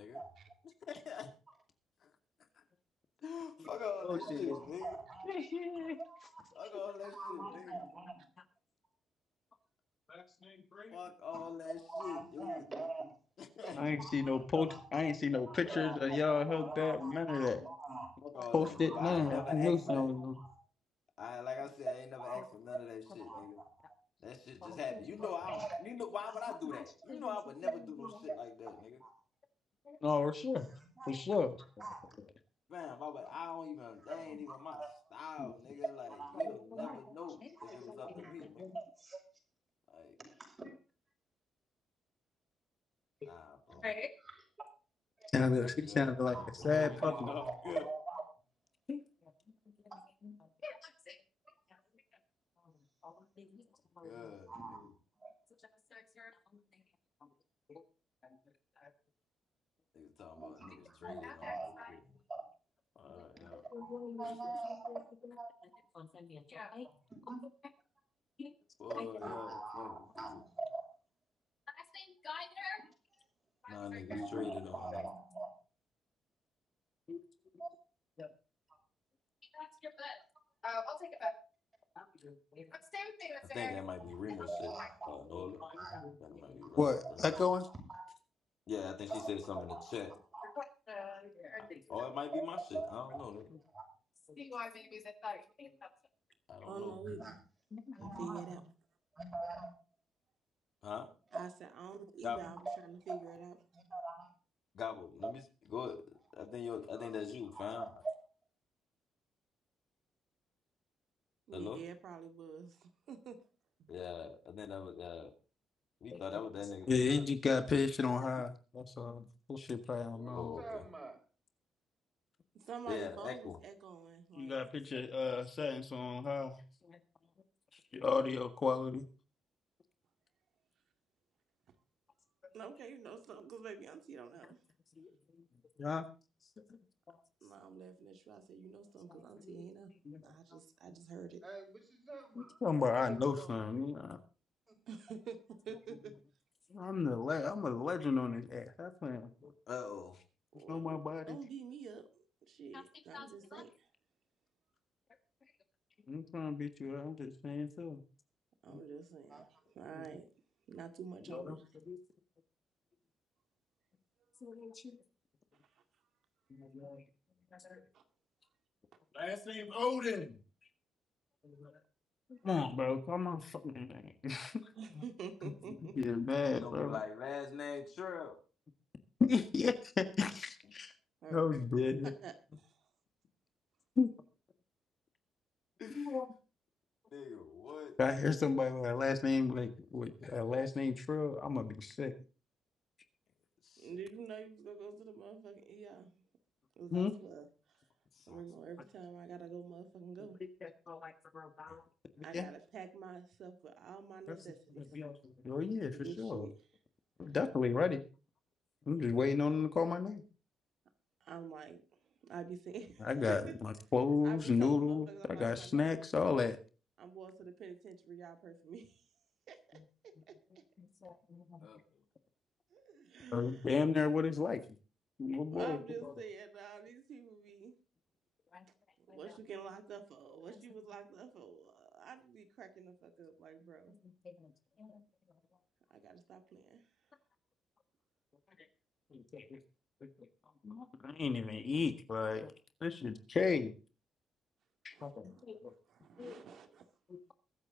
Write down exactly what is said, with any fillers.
nigga. Fuck all that shit, nigga. Fuck all that shit, nigga. Fuck all that shit, dude. I ain't see no post. I ain't see no pictures of y'all hooked up. None of that. Post it, none of that. I like I said, I ain't never asked for none of that shit, nigga. That shit just happened. You know I. You know why would I do that? You know I would never do no shit like that, nigga. No, for sure, for sure. Man, but I don't even. That ain't even my style, nigga. Like you'll never know if it was up to me, nigga. Like, nah, bro. Hey. Sounded, she sounded like a sad puppy. Good. Niggas talking about niggas trading on this. Alright, yeah. Nah, niggas traded on that. That's your bet. Uh, I'll take it back. Stay with me. I think that might be Rima shit. Uh, no, that might be what? Echoing? Yeah, I think she said something in the chat. Or it might be my shit. I don't know. See why babies at thirty. I don't know. Figure it out. Huh? I said, I don't know either. I was trying to figure it out. Gobble, let me go. I think you. I think that's you, fam. Hello? Yeah, it probably was. Yeah, I think that was. Uh, we thought that was that nigga. Yeah, you got paid shit on high. That's all. Bullshit probably on low. Oh, okay. Somebody yeah, echo. echoing. You got a picture uh settings on high. Your audio quality. Okay, you know something, because baby, auntie don't know. Yeah. No, I'm laughing at you. I said, you know something, because auntie ain't know. I just, I just heard it. Hey, what you talking about? I know something. Yeah. I'm the, le I'm a legend on this ass. That's playing. Uh oh. Show my body. Don't beat me up. Shit. I'm just saying. I'm trying to beat you up. I'm just saying too. I'm just saying. All right. Not too much over. Last name Odin. Come on, bro. Come on, fucking name. You're bad, bro. Like last name Trill. Yeah. That was good. Nigga, what? If I hear somebody with a last name like with a last name Trill, I'm gonna be sick. Did you know you was gonna go to the motherfucking E R? Hmm? Every time I gotta go motherfucking go. I gotta pack myself with all my necessities. Oh yeah, for sure. I'm definitely ready. I'm just waiting on them to call my name. I'm like, I be saying I got my clothes, noodles, I got snacks, all that. I'm going to the penitentiary, y'all pray for me. uh, damn near what it's like. Oh, I'm just saying, now these people be what you get locked up for, what you was locked up for. I be cracking the fuck up, like, bro. I gotta stop playing. I ain't even eat, like, this is cake.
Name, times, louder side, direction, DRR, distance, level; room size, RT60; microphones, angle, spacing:
voice 1, 0.1-0.5 3.6-3.9 4.2-5.3 6.0-6.5 7.0-8.2 11.3-13.2 13.6-15.1 15.3-18.1 18.7-20.0 20.3-20.5 21.9-22.5 23.1-23.9 24.6-25.9 26.2-26.5 27.0-27.2 27.7-29.1 30.6-31.2 31.8-32.1 33.2-33.4 34.0-35.1 35.8-39.2 40.2-40.8 43.7-43.9 44.2-44.7 45.2-45.3 46.3-48.4 49.9-50.0 54.5-54.9 55.2-55.3 60.3-62.5 63.3-65.1 65.4-65.8 66.8-67.5 68.9-70.9 72.8-72.9 74.1-75.5 77.6-77.7 81.2-81.3 84.0-85.1 85.5-86.0 86.6-86.7 87.3-87.4 87.9-88.1 89.1-90.5 92.3-93.9 97.1-97.4 97.9-98.6 99.1-99.7 101.3-101.4 102.3-102.8 103.1-103.3 103.7-104.3 105.2-105.3 107.0-107.2 107.5-108.2 120.1-121.2 141.4-142.6 142.9-143.9 144.7-144.8 159.3-159.4, right 3 dB, 25° right, 4 dB, 6.3 m, -45 dB
voice 2, 0.9-1.3 3.2-4.9 6.6-7.4 10.9-12.5 13.6-13.8 18.3-18.7 18.9-20.0 21.2-22.4 22.7-23.0 23.4-23.5 24.2-27.7 28.2-28.7 32.7-34.8 35.1-36.1 37.1-37.3 37.8-38.4 39.9-40.1 43.3-43.8 45.9-46.0 46.7-46.9 47.3-47.8 54.0-54.5 60.0-60.7 61.0-61.3 63.0-63.6 68.8-69.5 69.8-69.9 73.7-74.9 83.5-84.7 85.1-85.6 86.4-86.8 88.7-90.1 91.6-92.6 92.9-93.4 96.5-96.9 100.8-101.1 102.2-102.4 104.7-105.3 105.7-106.0 106.4-107.8 111.5-111.8 113.9-115.3 116.0-117.2 120.3-120.8 122.9-123.6 149.7-150.2 176.5-178.4 185.8-186.1 187.1-188.0 198.3-198.4 201.7-201.8 221.6-221.8, left 7 dB, 60° left, 7 dB, 2.5 m, -43 dB
voice 3, 4.0-4.6 5.3-6.0 10.1-11.0 13.8-17.6 18.5-20.3 24.6-25.3 26.5-27.4 29.9-30.7 31.1-31.5 35.4-35.5 37.4-37.6 37.9-38.3 38.6-38.7 43.8-44.1 45.3-46.4 46.6-47.1 48.9-49.0 50.6-51.2 53.0-53.6 54.0-54.3 55.9-56.3 57.7-57.8 58.8-58.9 61.2-61.5 61.8-61.9 63.5-64.3 64.9-65.0 65.9-66.9 68.4-68.5 69.0-69.3 71.8-72.8 73.6-74.0 77.1-77.2 78.2-78.3 79.5-80.2 80.6-81.3 81.9-83.7 84.8-84.9 85.6-85.8 86.8-87.7 90.6-91.8 94.4-95.9 97.7-98.0 116.1-116.2 116.9-120.6 124.3-126.6 126.9-127.0 127.7-129.1 135.0-135.1 135.8-136.0 136.6-136.8 137.1-137.2 139.1-139.6 140.0-140.2 140.5-140.6 142.3-144.2 146.7-149.5 150.7-151.4 152.7-152.8 153.1-153.6 156.1-158.0 158.7-158.8 160.0-160.1 161.3-161.6 161.9-162.0 164.4-165.0 166.5-167.0 167.5-167.8 169.1-170.3 171.4-171.7 172.3-174.7 175.4-175.5 176.0-177.0 179.2-180.9 181.3-182.1 184.0-184.1 185.9-186.3 188.0-192.1 196.9-197.1 200.6-201.8 202.3-202.5 204.3-204.4 204.8-206.5 207.2-208.0 208.9-210.2 213.0-216.6 220.8-221.7 223.3-224.6 225.2-226.1 228.5-228.6 229.1-229.2 234.0-234.5 234.8-235.0 239.1-239.6 240.0-240.1 240.6-242.5 242.8-243.7 244.8-245.7 246.2-246.4 247.1-247.3, left 5 dB, 40° left, 9 dB, 1.6 m, -36 dB
voice 4, 96.6-97.4 98.0-98.6 101.3-103.6 111.5-113.4 113.8-114.0 122.5-124.6 132.5-134.6 137.4-139.9 140.2-141.4 144.9-146.1 150.5-151.0 151.3-152.0 152.5-153.9 158.6-160.3 160.7-161.6 167.9-168.0 174.8-175.9 181.2-181.4 182.2-182.3 182.6-182.7 193.8-196.1 196.8-197.5 198.3-200.4 202.2-204.8 205.9-206.5 209.0-209.1 211.2-211.8 212.2-213.5 214.2-215.9 217.0-219.0 219.5-219.8 220.3-220.4 222.7-223.4 225.5-227.8 229.1-234.0 235.9-236.8 244.9-246.9, right 6 dB, 70° right, 8 dB, 2.1 m, -49 dB
22.5 x 8.4 x 3.8 m, 0.34 s
cardioid pair, 90°, 0 cm